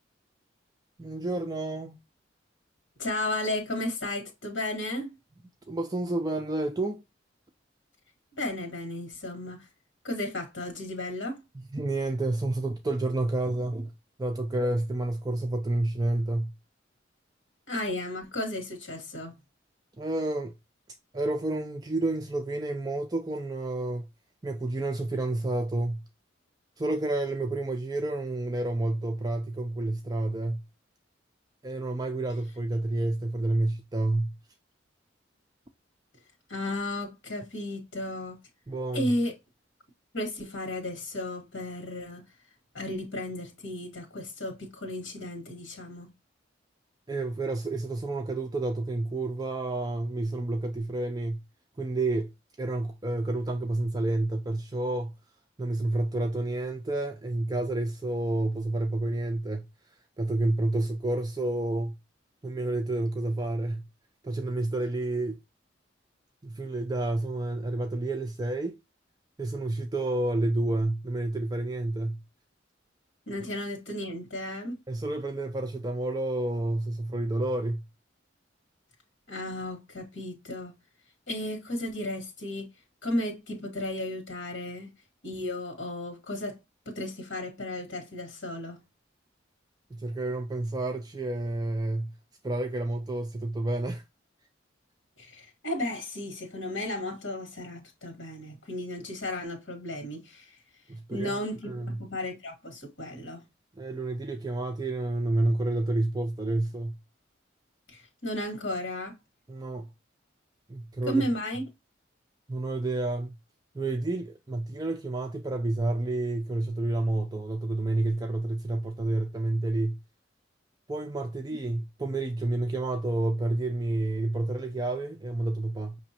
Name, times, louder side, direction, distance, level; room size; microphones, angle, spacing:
voice 1, 1.0-2.0 5.7-7.0 11.7-13.9 14.2-16.5 20.0-20.5 21.1-24.0 24.4-26.0 26.8-30.6 31.6-34.3 38.7-39.1 47.1-51.4 51.8-52.3 52.6-55.1 55.6-59.7 60.2-61.9 62.4-63.9 64.2-65.4 66.4-68.8 69.4-72.2 74.9-77.8 89.9-92.1 92.4-94.0 100.9-101.4 101.7-102.0 103.8-107.0 109.5-109.9 110.7-111.2 112.5-113.3 113.7-120.0 120.9-126.0, right 2 dB, 20° right, 0.4 m, -29 dB
voice 2, 3.0-5.1 8.4-9.7 10.0-11.4 17.7-19.3 36.5-38.4 38.9-39.3 40.1-42.2 42.7-46.1 73.3-74.7 79.3-80.7 81.3-82.7 83.0-84.9 85.2-86.6 86.8-88.8 95.2-100.6 101.1-103.4 107.9-109.1 111.1-111.6, left 1 dB, 70° left, 1.7 m, -34 dB
5.7 x 3.0 x 2.8 m
head